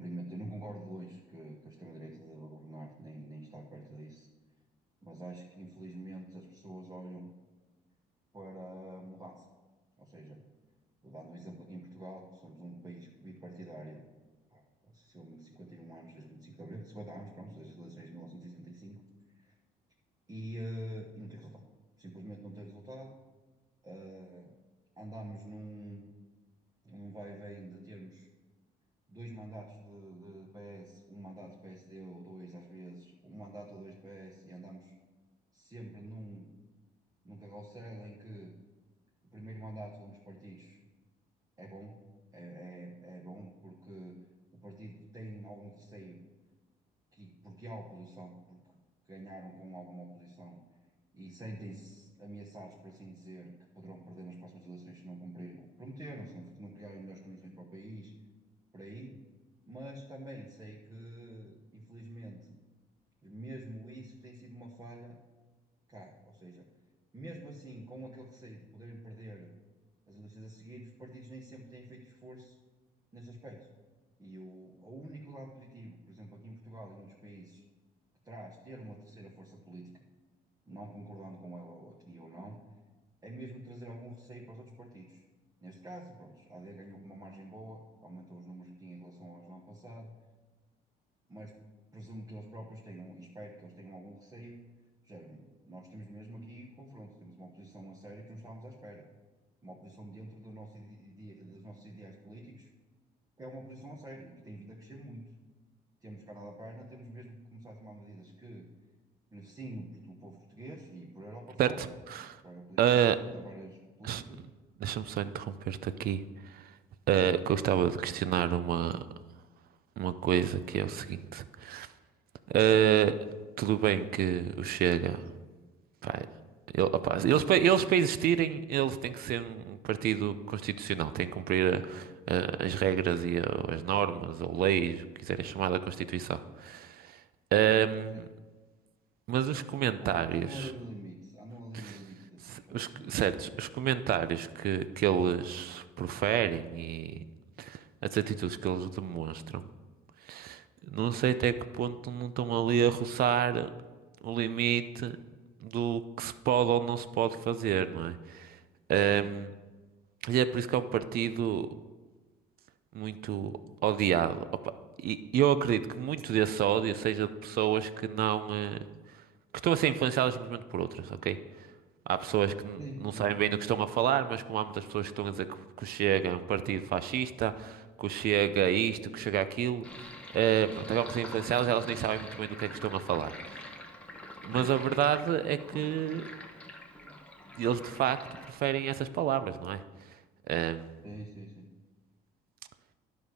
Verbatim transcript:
Eu não concordo hoje que, que a extrema-direita deva governar, nem, nem estar perto disso, mas acho que infelizmente as pessoas olham para a mudança. Ou seja, dando um exemplo aqui em Portugal, somos um país bipartidário, há cinquenta e um anos, desde vinte e cinco de abril, cinquenta anos, pronto, desde as eleições de mil novecentos e sessenta e cinco, e, uh, e não tem resultado. Simplesmente não tem resultado. Uh, andamos num, num vai e vem de termos dois mandatos de, de P S, um mandato de P S D ou dois às vezes, um mandato ou dois de P S, e andamos sempre num, num carrossel em que o primeiro mandato de um dos partidos é bom, é, é, é bom porque o partido tem algum receio que, porque há oposição, porque ganharam com alguma oposição e sentem-se ameaçados, por assim dizer, que poderão perder nas próximas eleições se não cumprirem o que prometeram, se não, não criarem melhores condições para o país, por aí, mas também sei que, infelizmente, mesmo isso tem sido uma falha cá, ou seja, mesmo assim, com aquele receio de poderem perder as eleições a seguir, os partidos nem sempre têm feito esforço nesse aspecto. E o, o único lado positivo, por exemplo, aqui em Portugal e em outros países, que traz ter uma terceira força política, não concordando com ela aqui ou não, é mesmo trazer algum receio para os outros partidos. Neste caso, pronto, a AD ganhou com uma margem boa, aumentou os números que tinha em relação aos do ano passado, mas presumo que eles próprios tenham, e espero que eles tenham algum receio. Já, nós temos mesmo aqui confronto, temos uma oposição a sério que não estávamos à espera. Uma oposição dentro do nosso ide- dos nossos ideais políticos, que é uma oposição a sério, que tem vindo a crescer muito. Temos cara da perna, temos mesmo que começar a tomar medidas que beneficiem o povo português e por Europa. Certo. Uh... Deixa-me só interromper-te aqui, uh, que eu gostava de questionar uma, uma coisa que é o seguinte. Uh, tudo bem que o Chega, pá, ele, opa, eles, eles para existirem, eles têm que ser um partido constitucional, têm que cumprir uh, as regras e uh, as normas, ou leis, o que quiserem chamar da Constituição. Uh, mas os comentários... Os, certo, os comentários que, que eles proferem e as atitudes que eles demonstram, não sei até que ponto não estão ali a roçar o limite do que se pode ou não se pode fazer, não é? Um, e é por isso que é um partido muito odiado. Opa, e eu acredito que muito desse ódio seja de pessoas que não que estão a ser influenciadas simplesmente por outras, ok? Há pessoas que não sabem bem do que estão a falar, mas como há muitas pessoas que estão a dizer que o Chega é um partido fascista, que o Chega é isto, que o Chega é aquilo, é, acabam por ser influenciadas, elas nem sabem muito bem do que é que estão a falar. Mas a verdade é que eles de facto preferem essas palavras, não é? é sim, sim, sim.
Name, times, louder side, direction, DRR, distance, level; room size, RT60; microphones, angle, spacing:
voice 1, 0.0-4.3 5.0-7.3 8.3-9.4 10.0-10.4 11.0-14.1 14.5-19.0 19.3-19.5 20.3-21.6 22.0-23.1 23.8-24.6 25.0-26.1 26.8-28.3 29.1-34.9 35.5-36.5 37.2-38.5 39.3-40.8 41.6-42.0 42.3-44.2 44.5-46.2 47.1-48.8 49.0-50.6 51.1-58.1 58.7-59.1 59.7-62.6 63.2-65.2 65.9-66.7 67.1-69.5 70.1-72.5 73.1-73.7 74.2-77.6 78.2-79.9 80.7-82.6 83.2-85.2 85.6-90.2 91.3-91.5 91.9-94.6 95.0-99.1 99.6-102.7 103.4-105.3 106.0-108.7 109.3-114.4 114.9-115.1 138.1-138.2 140.0-143.1 159.1-159.3 172.8-173.3 191.0-191.7, right 1 dB, 20° right, -1 dB, 1.2 m, -47 dB
voice 2, 111.6-112.4 112.8-113.2 114.0-114.2 114.8-116.2 116.5-116.7 117.1-119.0 120.0-121.9 122.5-123.2 123.6-125.3 126.0-126.3 126.7-137.2 137.5-138.3 139.3-140.7 141.8-141.9 142.5-147.2 147.6-149.7 150.3-153.7 154.2-155.2 155.6-158.6 158.9-159.5 160.2-161.7 162.9-164.4 165.0-168.8 169.6-171.4 172.1-183.6 184.4-186.2 187.6-188.2 188.5-189.8 190.5-190.9, right 10 dB, 60° right, 14 dB, 0.5 m, -29 dB
Sink (filling or washing), 179.8-188.5, left 1 dB, 5° left, 0.9 m, -46 dB
11.5 x 5.2 x 4.8 m, 1.3 s
cardioid pair, 110°, 17 cm